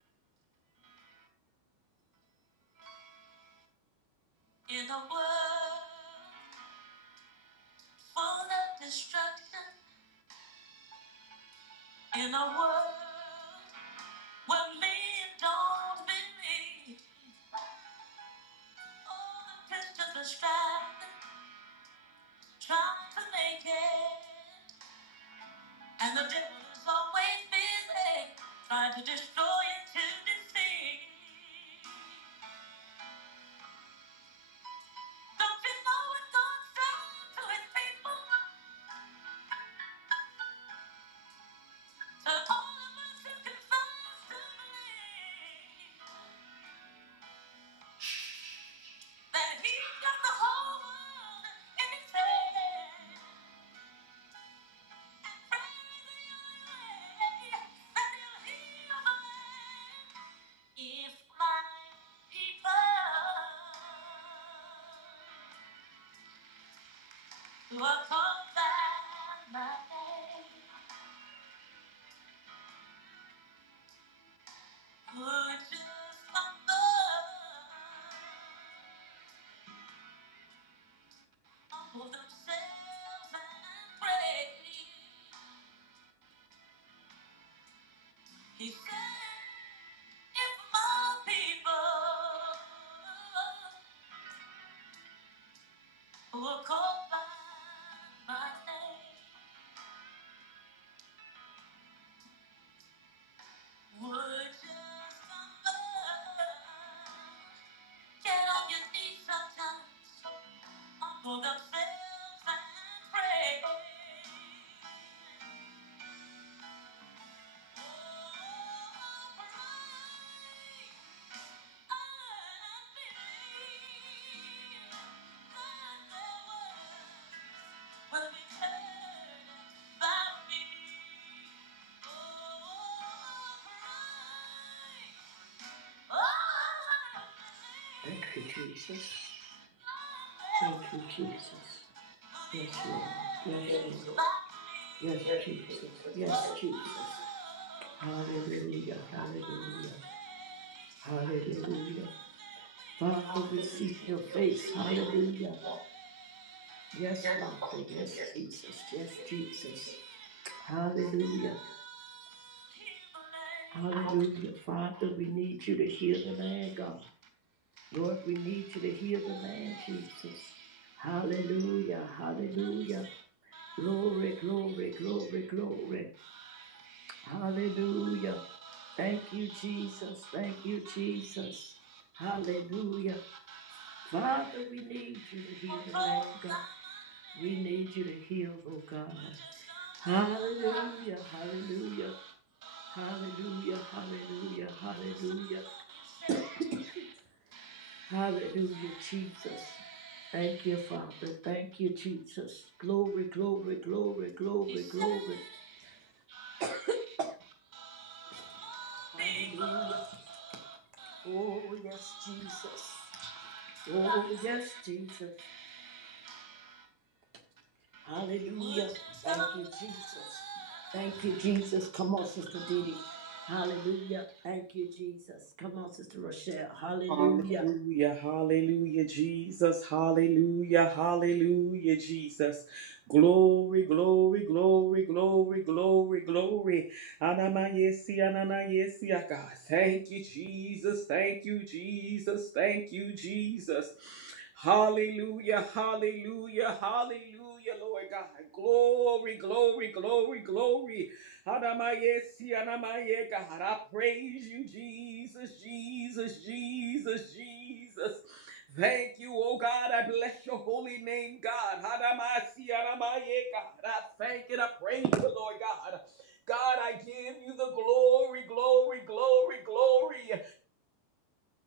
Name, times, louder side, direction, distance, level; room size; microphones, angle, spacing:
voice 1, 0.8-1.3 2.7-3.6 4.6-158.3 158.5-164.1 164.9-165.1 166.4-166.9 167.8-168.0 168.3-172.0 172.6-173.2 173.5-175.5 176.2-184.6 185.1-188.3 188.8-192.3 192.6-196.4 196.9-197.1 197.5-201.3 204.7-206.7 207.7-214.8 215.1-216.9 217.9-224.2, right 4 dB, 15° right, 0.7 m, -39 dB
sound 1, 48.0-49.3 49.8-51.0, right 4 dB, 35° right, 2.8 m, -45 dB
voice 2, 138.5-139.4 140.6-141.8 142.5-143.0 143.5-144.0 145.0-145.6 145.8-147.2 148.0-150.0 151.0-152.1 152.6-152.7 153.0-155.6 156.9-160.0 160.4-161.6 163.7-167.1 167.9-170.5 171.0-173.1 173.4-176.1 177.2-178.4 179.0-181.8 182.2-183.2 184.1-186.6 187.1-192.1 192.9-195.6 196.2-197.1 198.1-199.8 200.3-205.4 205.8-206.0 206.6-207.4 208.3-208.5 209.1-209.9 211.2-213.5 213.8-215.3 218.0-218.9 219.2-220.4 220.9-223.2 223.5-227.7, right 6 dB, 55° right, 2.2 m, -35 dB
voice 3, 227.2-266.0 266.5-270.5, right 8 dB, 80° right, 2.1 m, -30 dB
14.5 x 10.5 x 2.5 m
omnidirectional pair, 5.6 m